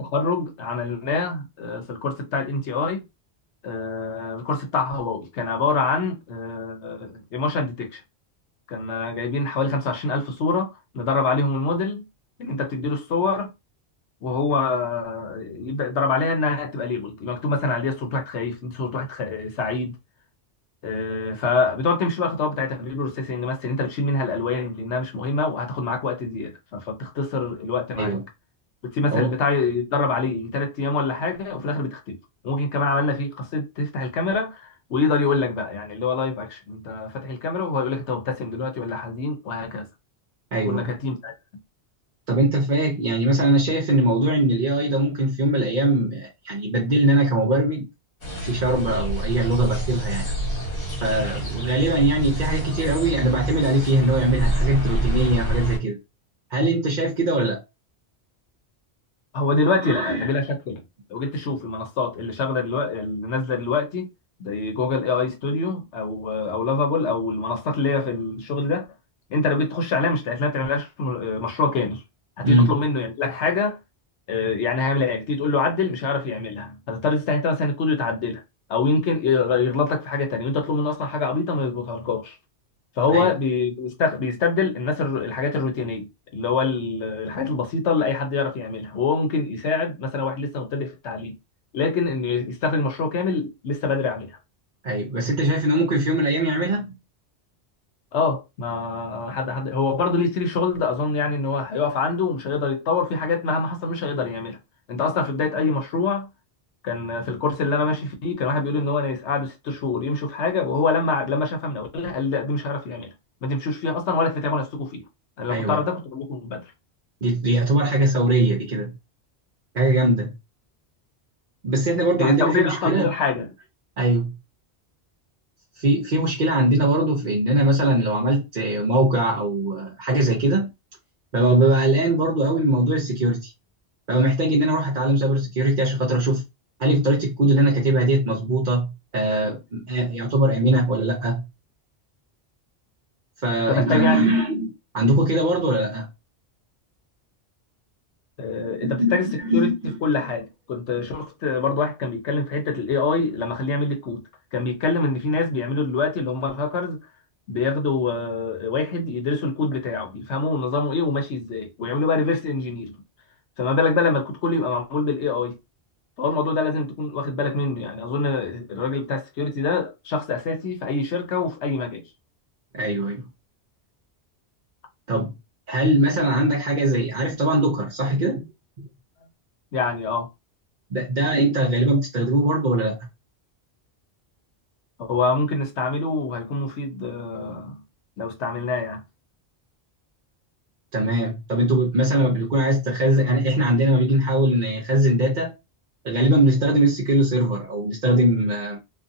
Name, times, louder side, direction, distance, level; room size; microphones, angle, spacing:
voice 1, 0.0-3.0 3.6-8.0 8.7-12.1 12.4-13.5 14.2-19.9 20.8-28.1 28.8-32.2 32.4-39.9 40.7-41.3 59.3-60.8 61.1-64.1 64.4-68.9 69.3-72.0 72.4-73.8 74.3-78.4 78.7-82.4 83.0-91.4 91.7-94.4 98.1-104.6 104.9-106.3 106.8-113.1 113.4-115.0 115.4-116.7 122.2-123.5 143.7-144.3 148.4-149.3 149.5-149.7 150.0-154.2 154.5-157.0 157.5-162.9 163.6-165.5 166.2-172.0 179.7-180.3 185.0-187.8 188.2-189.0, left 4 dB, 85° left, 1.0 m, -25 dB
voice 2, 40.5-40.9 42.3-47.9 48.4-50.3 51.0-56.0 56.5-57.6 59.8-60.3 72.4-72.7 83.1-83.3 94.8-97.0 115.5-115.8 117.2-118.9 119.7-120.3 121.6-123.2 124.0-124.3 125.8-130.7 131.3-133.5 134.1-136.4 136.8-141.4 143.4-146.1 148.6-150.0 172.7-173.2 175.1-175.3 175.7-178.5 178.8-178.9 180.9-183.0 190.9-195.5 196.0-198.8, right 1 dB, 50° right, 0.7 m, -21 dB
Escadaria do Rosarinho, 48.2-55.8, right 1 dB, 45° left, 1.2 m, -27 dB
2.5 x 2.5 x 2.6 m
omnidirectional pair, 1.1 m